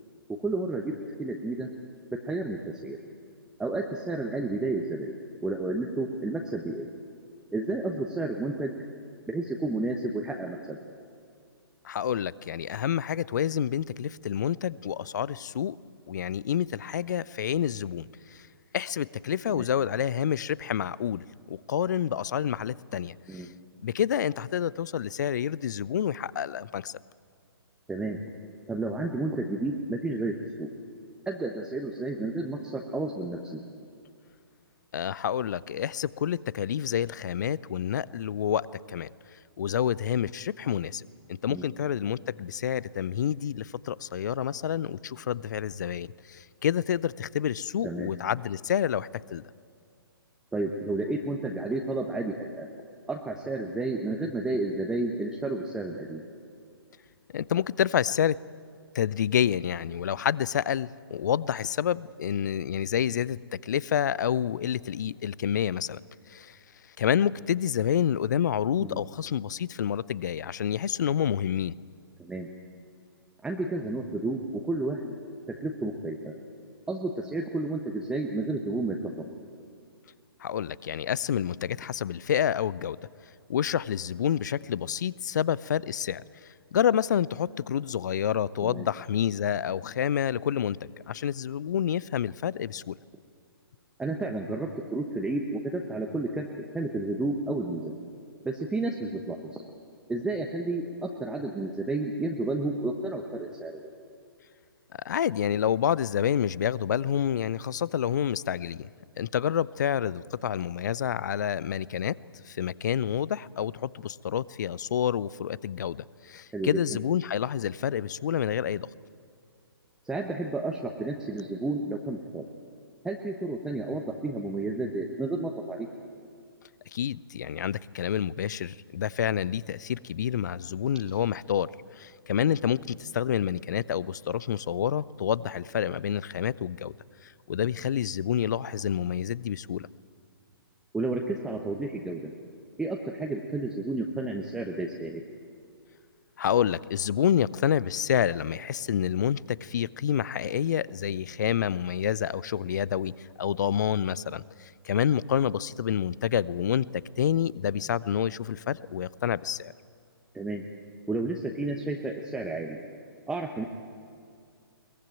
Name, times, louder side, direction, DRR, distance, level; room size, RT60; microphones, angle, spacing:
voice 1, 0.4-1.7 2.2-3.0 3.6-5.1 5.4-6.9 7.5-8.7 9.3-10.8 19.5-19.6 23.3-23.5 27.9-28.2 28.7-30.3 30.6-30.7 31.3-33.6 41.5-41.7 47.8-48.1 50.5-52.7 53.1-56.2 68.8-69.0 72.2-72.5 73.4-75.2 75.6-76.3 76.9-79.1 88.6-88.9 94.0-97.9 98.4-99.6 100.1-103.9 116.5-116.8 120.0-122.4 123.0-125.9 140.9-142.3 142.8-145.2 160.3-160.6 161.1-162.8 163.3-163.6, right 2 dB, 5° right, 1 dB, 1.1 m, -31 dB
voice 2, 11.8-15.8 16.1-18.0 18.3-18.4 18.7-23.5 23.8-26.9 34.9-39.1 39.6-41.1 41.4-49.4 57.3-58.4 58.9-66.0 66.3-66.6 67.0-71.7 80.4-83.0 83.5-86.2 86.7-90.8 91.1-92.9 105.0-108.9 109.2-112.1 112.5-118.9 126.9-131.7 132.0-136.9 137.2-139.9 146.4-153.1 153.4-159.7, left 9 dB, 50° left, 21 dB, 0.5 m, -28 dB
22.0 x 21.0 x 9.0 m, 2.3 s
figure-of-eight pair, 125°, 13 cm